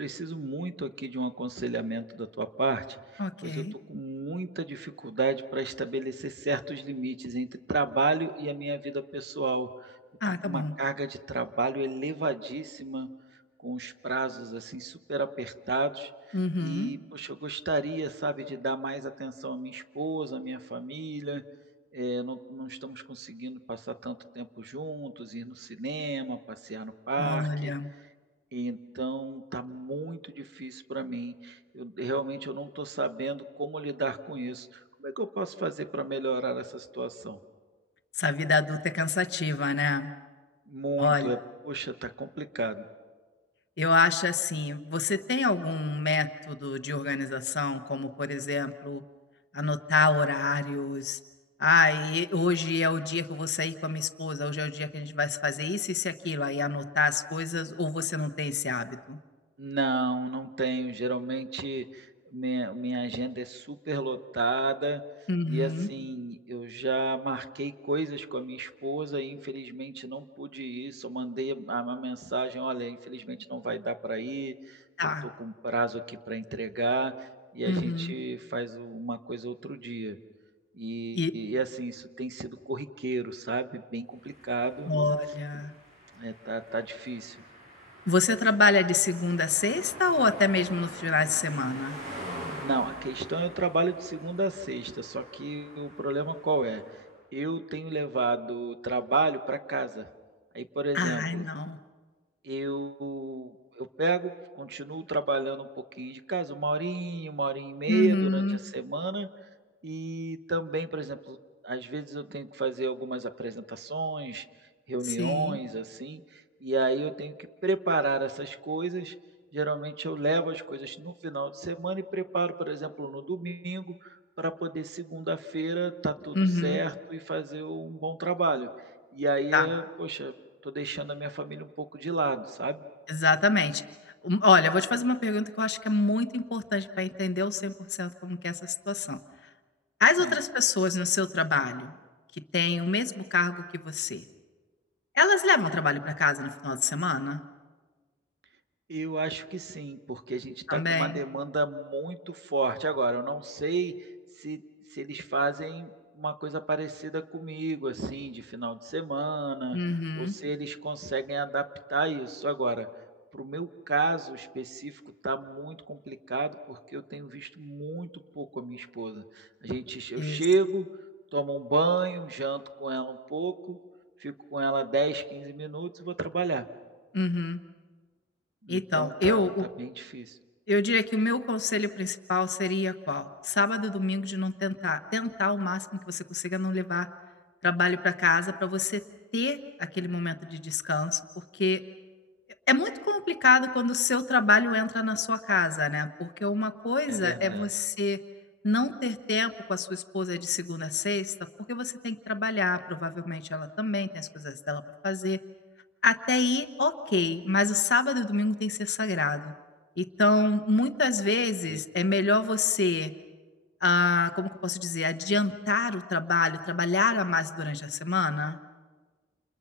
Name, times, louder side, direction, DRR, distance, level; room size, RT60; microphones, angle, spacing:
voice 1, 0.0-2.8 3.1-9.9 10.4-13.1 13.6-16.1 16.6-21.4 21.9-27.7 28.5-34.7 35.0-37.4 40.7-41.4 41.7-42.9 59.6-65.0 65.5-77.3 77.5-80.2 80.7-84.9 85.5-85.6 86.2-87.4 92.6-96.8 97.3-100.1 100.5-101.4 102.4-105.7 106.0-108.4 108.7-109.3 109.8-111.4 111.6-114.4 114.9-119.1 119.5-124.1 124.4-128.7 129.1-130.3 130.6-132.8 140.2-140.3 148.9-153.9 154.4-154.6 154.9-159.8 160.1-162.9 163.3-168.1 168.3-170.9 171.3-173.8 174.2-176.6 178.6-180.4 197.1-197.7 211.7-211.8, right 3 dB, 65° right, 11 dB, 1.0 m, -32 dB
voice 2, 3.2-3.7 10.2-10.7 16.3-16.9 27.2-27.9 38.2-40.1 41.0-41.3 43.8-49.0 49.5-51.2 51.6-59.2 65.3-65.9 75.0-75.3 77.7-78.1 81.1-81.3 84.9-85.7 88.1-92.0 100.9-101.8 107.9-108.6 115.2-115.6 126.3-126.8 129.5-129.7 133.1-133.8 134.2-139.2 140.0-141.9 142.5-144.2 145.1-147.4 150.7-151.2 159.7-160.3 170.2-170.4 177.1-177.6 178.7-179.7 180.7-187.1 187.6-189.0 189.3-191.2 191.5-191.8 192.7-198.2 198.6-201.3 201.7-205.4 206.0-209.5 210.0-213.1 213.8-218.6, left 3 dB, 75° left, 11 dB, 1.1 m, -26 dB
sound 1, 84.2-97.2, equal, 40° right, 7.7 m, -45 dB
29.5 x 29.0 x 6.0 m, 1.4 s
head